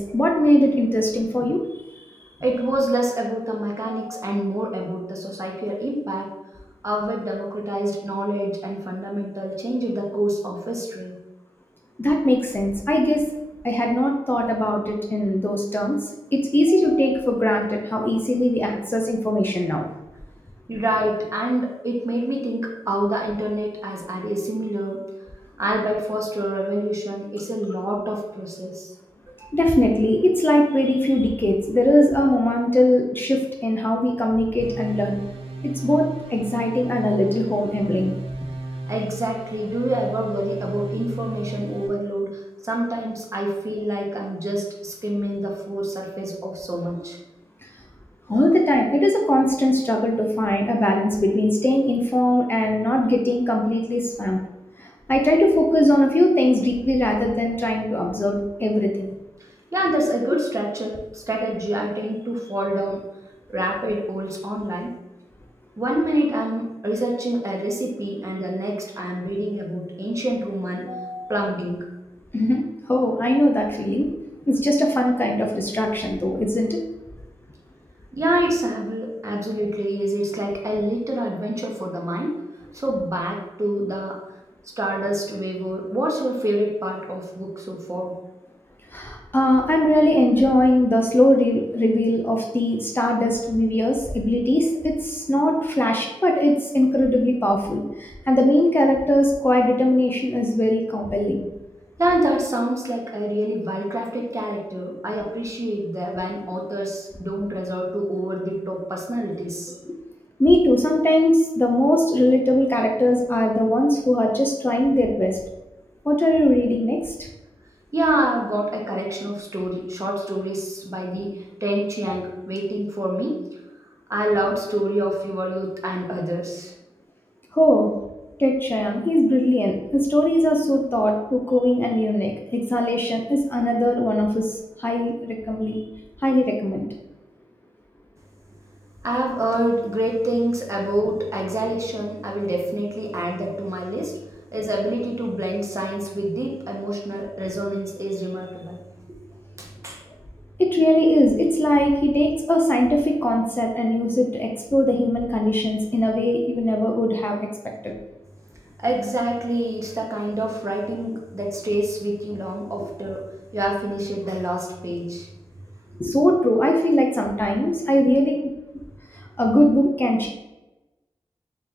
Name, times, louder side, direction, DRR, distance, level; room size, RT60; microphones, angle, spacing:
voice 1, 0.0-1.6 1.9-2.0 12.0-13.2 13.6-16.0 16.3-19.9 29.5-35.2 35.6-38.1 47.6-47.7 48.3-54.4 54.8-59.1 72.3-74.1 74.5-76.8 88.9-101.5 109.8-109.9 110.4-115.4 116.0-117.3 127.5-127.9 128.4-135.8 136.2-136.9 150.6-157.5 157.8-157.9 166.0-168.4 169.4-170.3, left 1 dB, 20° left, 1 dB, 0.4 m, -20 dB
voice 2, 2.4-6.3 6.8-11.2 16.7-17.1 20.7-25.0 25.6-28.9 29.4-29.5 38.9-47.2 48.3-48.4 59.7-63.0 63.5-64.9 65.8-71.9 78.1-82.4 82.7-84.2 84.8-88.2 102.0-109.8 117.9-123.4 124.1-126.7 139.0-144.2 144.5-148.8 149.1-149.2 149.6-150.0 158.8-163.2 163.5-165.3, right 1 dB, 30° right, -1 dB, 0.8 m, -26 dB
sound 1, 34.6-41.9, right 2 dB, 70° right, 0.5 m, -34 dB
3.1 x 2.8 x 3.7 m, 1.0 s
wide cardioid pair, 85°, 10 cm